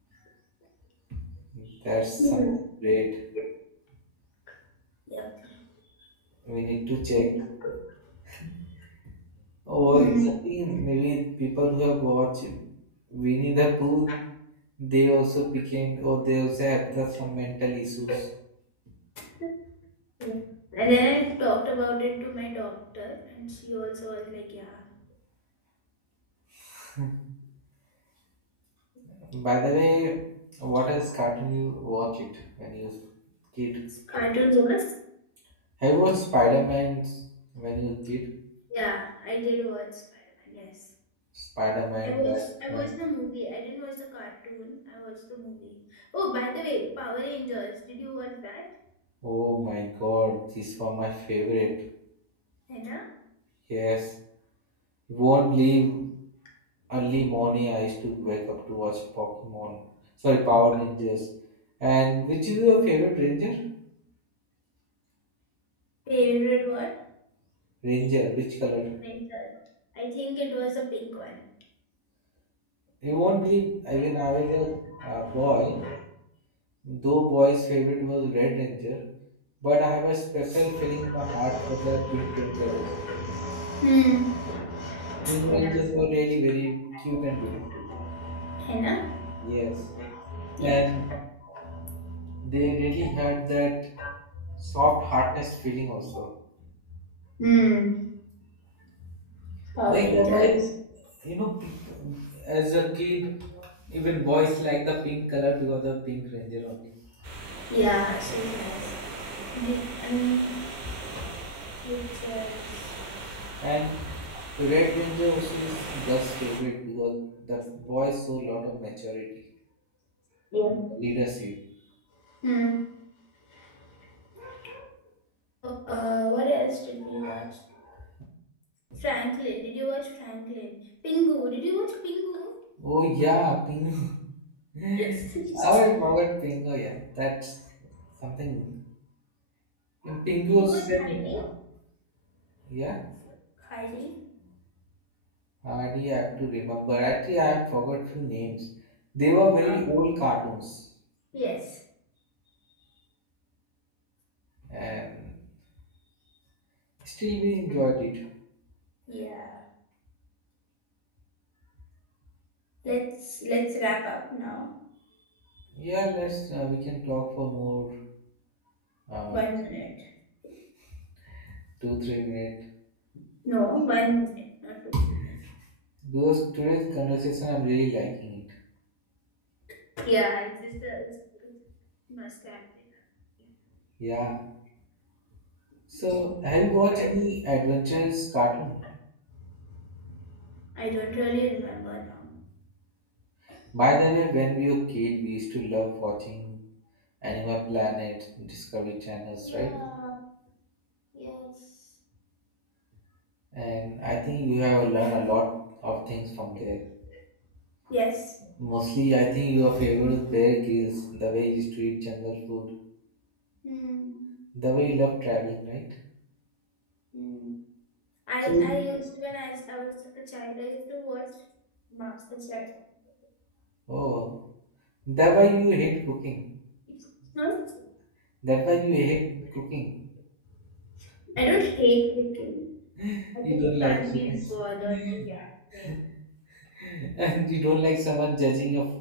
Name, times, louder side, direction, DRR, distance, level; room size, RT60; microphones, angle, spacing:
voice 1, 1.5-2.2 2.8-3.1 6.5-7.3 8.3-8.5 9.7-12.5 13.1-14.1 14.8-18.1 26.6-27.1 29.0-30.2 30.6-32.9 33.6-33.8 35.8-37.2 37.5-38.3 41.3-42.4 42.7-42.9 49.2-51.7 53.7-54.1 55.1-56.0 56.9-59.8 60.2-61.3 61.8-63.6 67.8-68.9 73.0-74.8 75.0-75.8 76.8-79.0 79.6-82.8 85.3-87.9 89.4-89.7 90.6-91.1 92.4-93.7 94.6-96.3 99.9-100.6 101.2-103.3 103.9-106.7 113.6-114.0 114.6-117.2 117.4-119.2 121.0-121.5 124.4-124.9 127.2-127.4 132.8-134.1 134.7-135.2 135.5-137.5 138.2-138.6 140.0-141.5 142.7-143.0 145.6-148.6 149.1-150.8 154.7-155.3 157.0-158.2 165.7-167.9 169.1-169.4 171.3-171.5 171.8-172.5 174.9-175.3 176.0-178.4 184.0-184.4 185.9-188.7 193.7-196.6 197.2-199.7 203.5-205.5 205.8-206.8 208.6-212.7 214.5-215.8 218.5-218.7 223.9-224.3 225.1-226.4 228.4-229.9 233.0-234.4 234.8-235.3 235.7-236.0 236.5-239.0, equal, 50° right, -7 dB, 0.9 m, -26 dB
voice 2, 2.2-2.5 5.1-5.3 7.2-7.3 7.6-7.7 9.9-10.3 14.1-14.2 18.1-18.2 19.2-19.5 20.2-20.3 20.7-24.8 34.1-34.9 38.7-40.7 42.0-48.7 52.7-53.1 66.1-66.9 69.0-69.5 69.9-71.4 74.0-74.6 75.0-76.0 80.6-85.8 86.9-91.2 91.4-92.5 93.0-93.2 94.0-94.1 94.5-94.6 96.1-96.2 97.4-98.0 99.7-100.6 103.5-103.6 107.7-108.9 109.5-110.6 111.8-112.9 120.5-120.9 122.3-122.8 123.5-123.8 124.5-124.7 125.6-127.6 129.0-130.8 131.0-132.5 135.0-135.6 140.5-141.5 143.6-144.1 149.6-149.8 151.3-151.8 159.1-159.6 162.8-164.7 169.3-170.1 173.4-174.3 174.6-174.9 180.0-181.1 182.1-182.6 186.9-187.1 187.9-188.0 190.0-190.1 190.8-192.3 199.4-200.1 201.1-201.5 207.1-207.2 207.9-208.3 213.6-214.3 217.1-217.6 218.3-221.3 221.9-222.7 227.3-227.6 231.3-232.6 233.3-235.9, right 1 dB, 70° left, -1 dB, 1.1 m, -29 dB
sound 1, 107.2-116.6, right 2 dB, 75° right, 1.2 m, -38 dB
3.9 x 2.1 x 2.8 m, 0.73 s
omnidirectional pair, 1.9 m